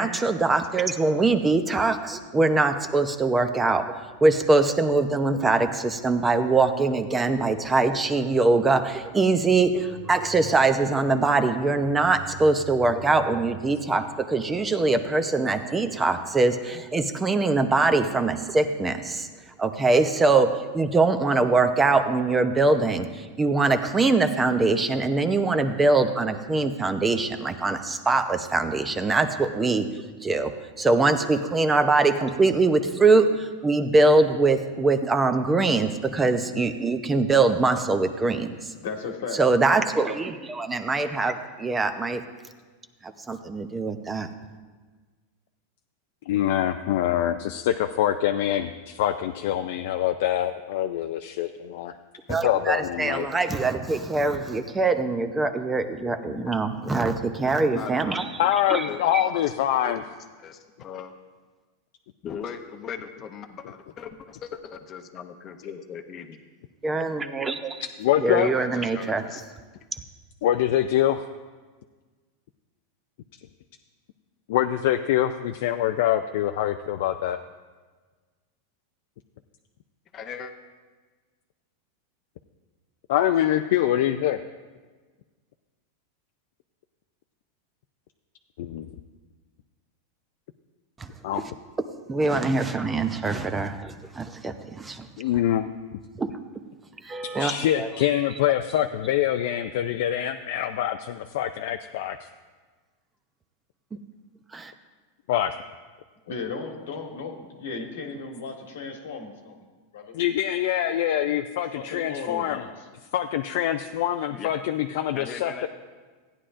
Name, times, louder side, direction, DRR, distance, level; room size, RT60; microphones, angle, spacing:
voice 1, 0.0-19.3 19.6-29.9 30.2-30.5 30.8-38.7 39.3-42.2 43.0-44.3 52.3-58.3 58.7-59.2 66.8-67.8 68.2-69.2 91.0-91.1 92.1-95.1 96.2-96.3 97.0-97.9 104.5-104.7, right 3 dB, 15° right, 8 dB, 0.6 m, -23 dB
voice 2, 38.8-39.4 106.3-109.5 109.9-110.1 111.7-112.8, left 4 dB, 85° left, 3 dB, 1.5 m, -35 dB
voice 3, 46.3-51.9 52.4-53.3 58.4-60.0 68.0-68.5 70.4-71.3 74.5-77.4 83.1-84.4 88.6-88.9 91.2-91.4 95.2-95.7 97.4-102.2 105.3-105.5 110.1-112.6 113.1-115.7, left 11 dB, 65° left, 7 dB, 0.4 m, -24 dB
voice 4, 56.0-56.6 57.7-58.5 58.9-59.4 59.8-61.1 62.2-66.4 68.3-69.4 80.1-80.5 114.3-114.6 115.1-115.7, left 7 dB, 30° left, 6 dB, 0.7 m, -39 dB
16.0 x 9.8 x 2.5 m, 1.4 s
supercardioid pair, 145°, 0 cm